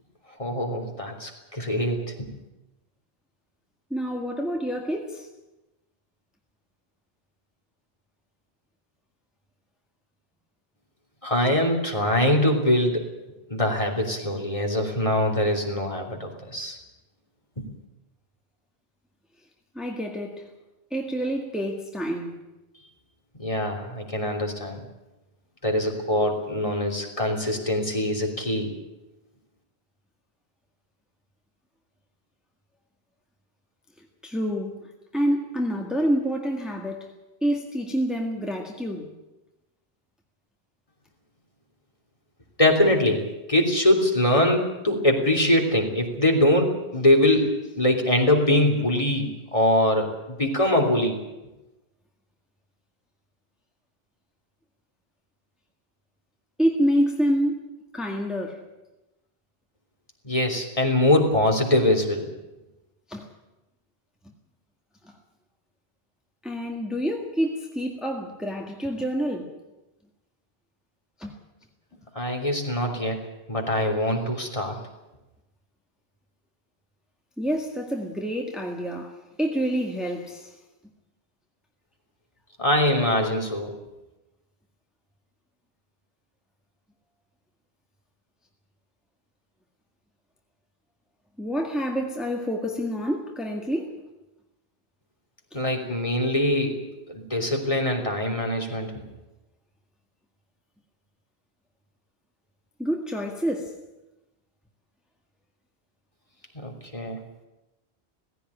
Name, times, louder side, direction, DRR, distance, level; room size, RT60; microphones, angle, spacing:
voice 1, 0.4-2.3 11.2-13.1 13.5-16.8 17.6-17.7 23.4-24.8 25.6-28.7 42.6-43.2 43.5-51.2 60.2-62.3 72.1-73.2 73.5-74.8 82.6-83.7 95.5-99.0 106.5-107.2, left 1 dB, 30° left, 1 dB, 3.3 m, -23 dB
voice 2, 3.9-5.3 19.8-20.5 20.9-22.4 34.2-34.8 35.1-37.1 37.4-39.1 56.6-57.6 57.9-58.6 63.1-63.3 66.4-69.5 71.2-71.3 77.4-80.5 91.4-93.9 102.8-103.7, equal, ahead, 1 dB, 1.8 m, -27 dB
17.5 x 16.0 x 10.0 m, 1.0 s
omnidirectional pair, 1.1 m